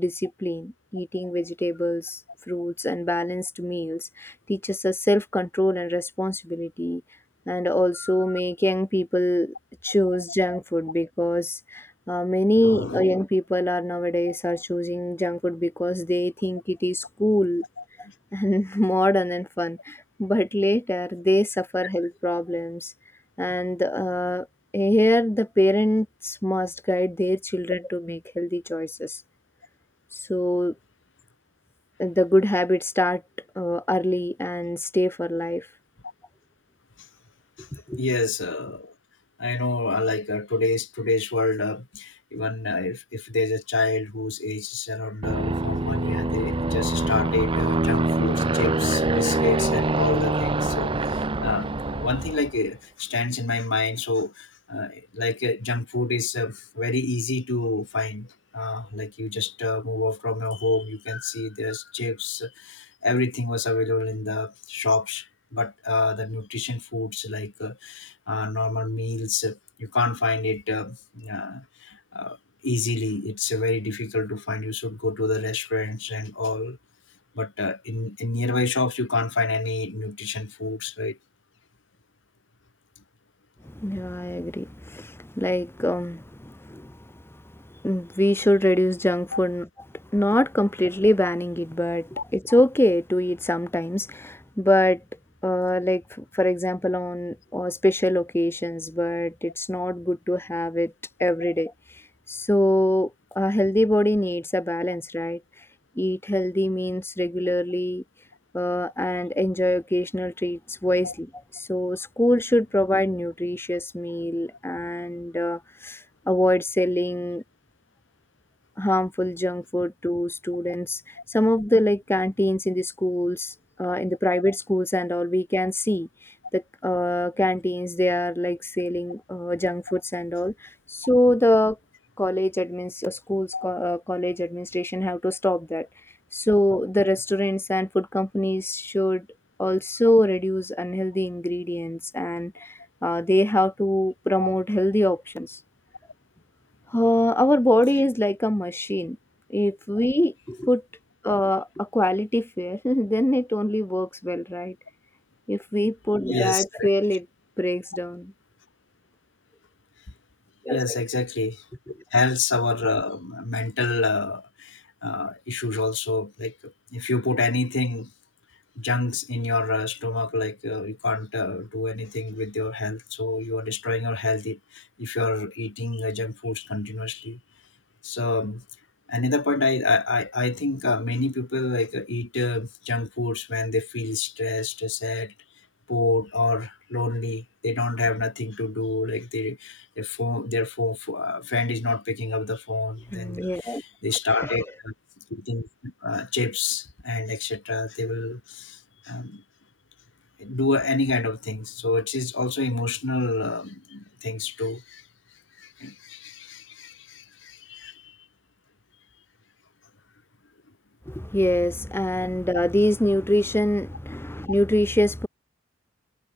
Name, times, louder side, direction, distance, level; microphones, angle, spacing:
voice 1, 0.0-2.2 2.5-7.0 7.5-9.5 9.8-17.6 18.3-22.9 23.4-24.5 24.7-29.2 30.1-30.7 32.0-33.2 33.6-35.7 37.9-38.0 83.7-87.0 87.8-89.7 90.1-95.0 95.4-100.9 101.2-101.7 102.3-105.4 106.0-108.0 108.5-117.4 118.8-131.8 132.2-135.9 136.3-139.3 139.6-145.6 146.9-149.2 149.5-150.8 151.2-154.7 155.5-157.2 157.6-158.3 160.6-160.8 193.1-193.8 194.4-194.6 211.1-215.3, left 1 dB, 10° left, 1.1 m, -24 dB
voice 2, 12.6-13.0 14.3-14.4 37.6-37.7 38.0-38.9 39.4-58.3 58.5-65.3 65.5-72.4 72.6-76.8 77.4-81.2 89.3-89.4 92.2-92.3 111.0-111.1 133.5-133.7 144.4-144.5 156.3-156.9 160.7-161.6 162.1-168.1 168.8-177.4 178.0-178.6 179.1-185.3 185.9-194.9 195.3-198.8 199.0-199.4 200.4-205.0 205.6-208.2, left 3 dB, 75° left, 1.8 m, -27 dB
Aircraft, 45.2-52.6, right 2 dB, 25° right, 0.8 m, -24 dB
head